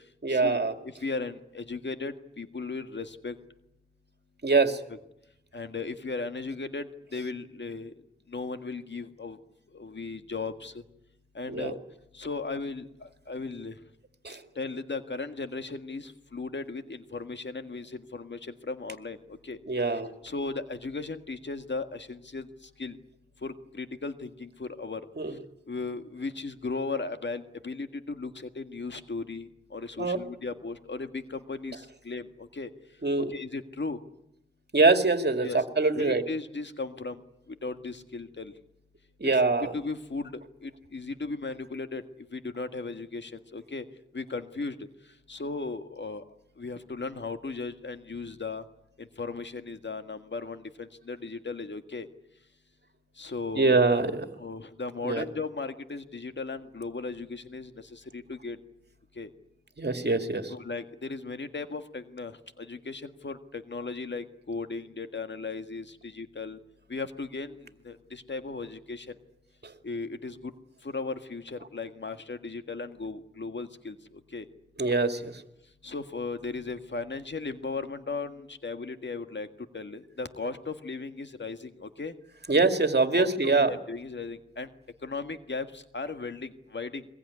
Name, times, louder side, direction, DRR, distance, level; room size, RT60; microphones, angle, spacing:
voice 1, 0.2-0.7 4.4-4.8 11.5-11.7 14.2-14.4 19.7-20.1 25.2-25.4 30.0-30.2 33.0-33.3 34.7-36.2 39.2-39.7 53.6-54.3 55.0-55.2 59.8-60.5 69.6-69.7 74.8-75.4 82.5-83.8, right 3 dB, 55° right, 7 dB, 2.3 m, -24 dB
voice 2, 0.8-3.4 5.5-7.9 8.3-9.4 9.7-10.8 11.4-11.8 12.1-13.8 14.6-19.6 19.9-22.5 22.8-23.0 23.4-25.0 25.7-32.7 33.2-34.0 35.4-35.6 35.9-37.2 37.6-38.5 39.4-42.0 42.3-43.9 44.1-44.8 45.3-46.2 46.6-48.6 49.0-52.1 53.2-53.8 54.4-58.6 59.2-59.3 60.5-66.6 66.9-69.1 69.8-70.5 70.8-74.5 75.8-82.1 83.2-84.7 85.0-87.1, left 3 dB, 65° left, 8 dB, 1.7 m, -36 dB
23.0 x 22.0 x 9.7 m, 0.84 s
wide cardioid pair, 50°, 20 cm